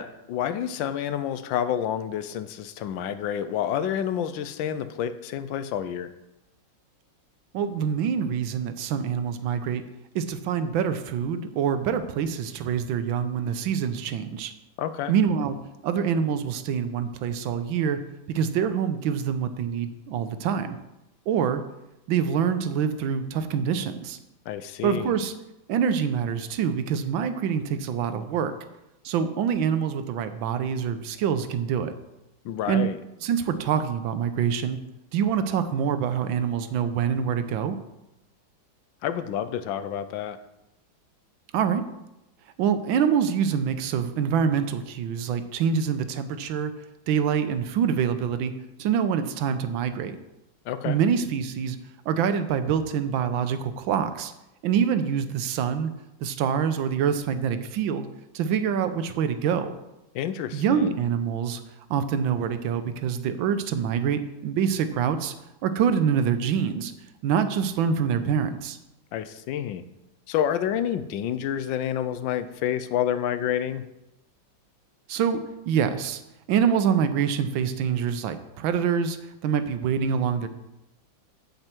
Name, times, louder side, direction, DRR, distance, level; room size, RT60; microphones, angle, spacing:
voice 1, 0.0-6.1 14.8-15.1 24.5-25.1 32.4-33.0 39.0-40.4 50.7-51.0 60.1-60.9 69.1-69.8 70.3-73.8, left 10 dB, 80° left, 12 dB, 1.3 m, -29 dB
voice 2, 7.5-9.8 10.1-14.5 15.1-15.6 15.8-18.0 18.3-20.8 21.3-21.6 22.1-24.2 24.8-25.3 25.7-28.5 29.0-31.9 32.7-32.9 33.2-34.8 35.1-37.8 41.5-41.8 42.6-46.7 47.1-48.5 48.8-50.2 50.8-51.8 52.1-54.3 54.6-55.9 56.2-58.1 58.3-59.7 60.5-61.6 61.9-65.3 65.6-66.9 67.2-68.8 75.1-76.2 76.5-79.2 79.4-80.5, right 7 dB, 80° right, 10 dB, 1.4 m, -25 dB
8.1 x 7.6 x 4.4 m, 0.92 s
omnidirectional pair, 2.1 m